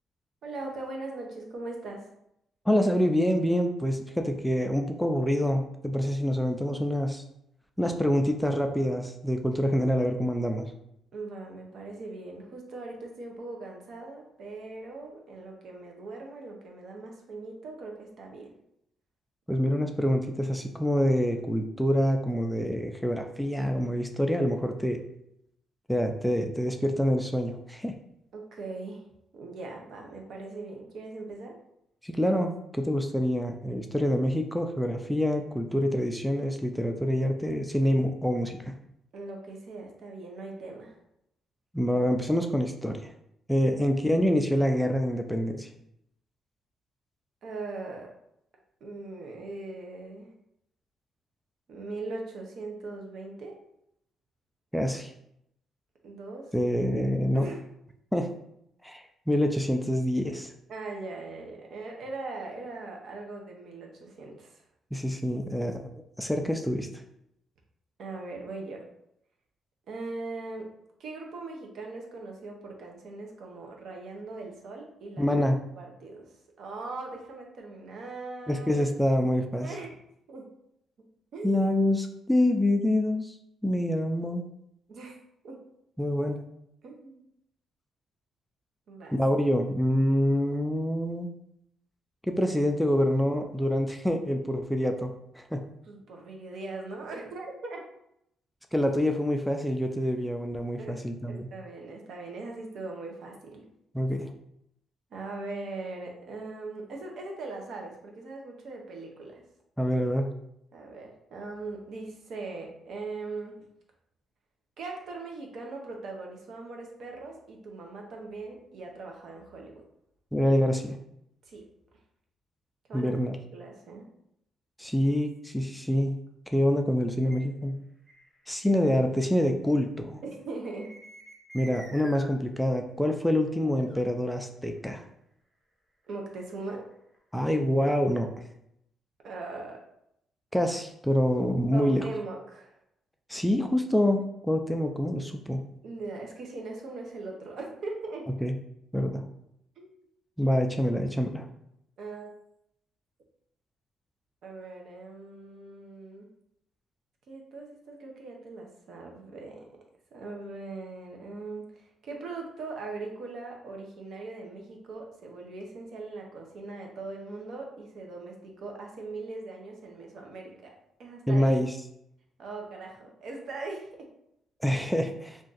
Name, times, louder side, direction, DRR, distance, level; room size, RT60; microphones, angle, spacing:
voice 1, 0.4-2.1 11.1-18.5 28.3-29.0 29.3-31.6 39.1-41.0 47.4-48.1 48.8-50.3 51.7-53.6 56.0-56.5 57.3-57.7 60.7-64.6 68.0-68.9 69.9-70.7 71.0-75.4 75.8-78.8 79.6-80.0 80.3-80.5 81.3-81.6 84.9-85.2 85.4-85.6 86.8-87.2 88.9-89.2 95.9-97.8 100.8-103.6 105.1-109.4 110.7-113.6 114.8-119.8 121.4-121.6 122.9-123.1 123.5-124.1 130.2-130.9 136.1-136.9 139.2-139.8 141.7-142.7 145.8-148.3 149.8-149.9 152.0-152.3 154.4-156.3 157.3-159.7 160.1-170.7 171.0-171.5 172.4-174.1, right 3 dB, 70° right, 1 dB, 0.7 m, -40 dB
voice 2, 2.7-7.2 7.8-10.7 19.5-25.0 25.9-27.9 32.0-38.7 41.7-43.1 43.5-45.7 54.7-55.1 56.5-57.5 58.1-58.3 58.8-60.5 64.9-65.8 66.2-66.9 75.2-75.6 78.5-79.7 81.4-83.3 83.6-84.4 86.0-86.4 89.1-91.3 92.3-95.6 98.7-101.5 103.9-104.3 109.8-110.3 120.3-121.0 122.9-123.4 124.8-126.1 126.5-127.8 128.5-130.2 131.5-135.0 137.3-138.3 140.5-142.0 143.3-145.6 148.4-148.5 148.9-149.3 150.4-151.5 171.3-171.7 174.6-175.4, equal, 5° left, 5 dB, 0.3 m, -26 dB
sound 1, 127.3-127.4 128.1-128.7 130.7-132.3 133.0-133.1 133.5-134.9 136.0-137.4, right 1 dB, 20° right, 0.9 m, -48 dB
2.5 x 2.4 x 3.9 m, 0.78 s
cardioid pair, 90°, 0 cm